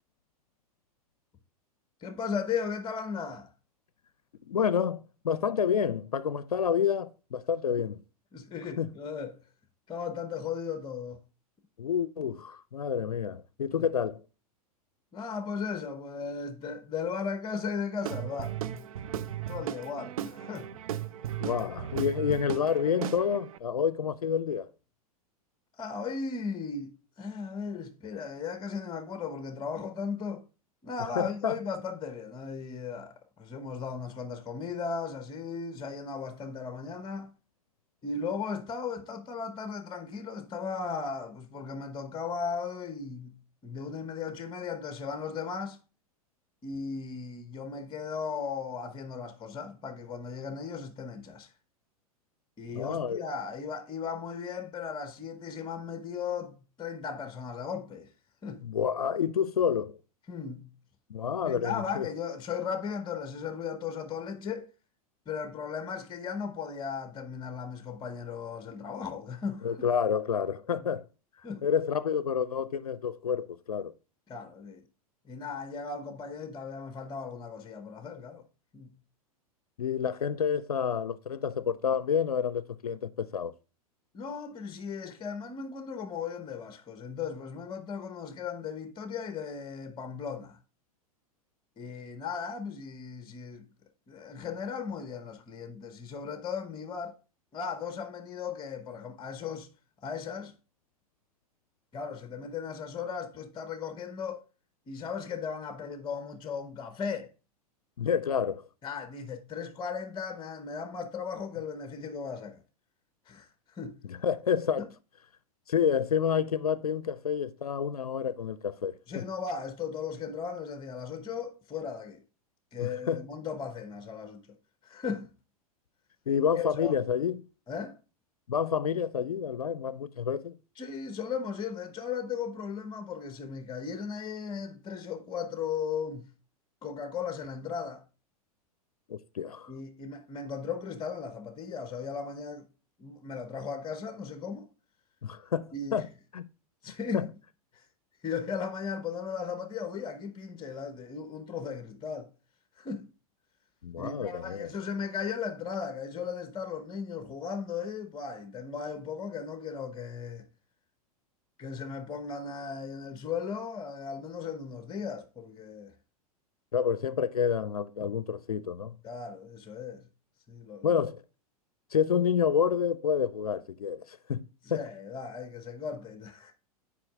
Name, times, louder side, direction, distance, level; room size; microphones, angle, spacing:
voice 1, 2.0-3.5 8.3-9.4 9.9-11.2 13.7-13.9 15.1-18.6 19.5-20.7 25.8-26.9 27.2-30.4 30.8-37.3 38.0-45.8 46.6-51.5 52.6-58.1 58.4-58.6 60.3-60.7 61.4-64.7 65.3-69.9 70.8-70.9 71.4-71.6 74.3-74.8 75.3-78.4 78.7-78.9 84.1-90.6 91.8-93.7 94.1-97.2 97.5-99.7 100.0-100.5 101.9-104.4 104.9-107.3 108.8-112.6 113.3-113.9 114.8-114.9 119.1-122.2 122.7-124.4 124.8-125.3 126.6-126.9 127.7-128.0 130.8-136.3 136.8-138.0 139.7-142.6 143.0-144.7 145.7-146.0 146.8-147.3 147.7-147.9 148.2-152.3 152.8-153.1 154.0-160.5 161.6-165.9 169.0-170.1 170.5-171.0 174.7-176.5, left 6 dB, 25° left, 1.0 m, -36 dB
voice 2, 4.4-8.0 8.8-8.9 11.8-14.2 21.4-24.7 31.2-31.6 52.7-53.2 58.6-60.0 61.1-62.1 69.6-71.0 71.6-73.9 79.8-83.5 108.0-108.6 114.2-114.8 115.7-119.2 122.8-123.2 126.3-127.4 128.5-130.6 139.1-139.7 145.2-146.1 146.3-146.5 147.1-147.3 153.8-154.7 166.7-168.9 170.8-171.2 171.9-174.4 174.7-174.8, left 7 dB, 80° left, 0.5 m, -29 dB
Guitar / Drum, 18.0-23.6, right 10 dB, 65° right, 0.7 m, -36 dB
8.8 x 4.9 x 3.6 m
figure-of-eight pair, 95°, 19 cm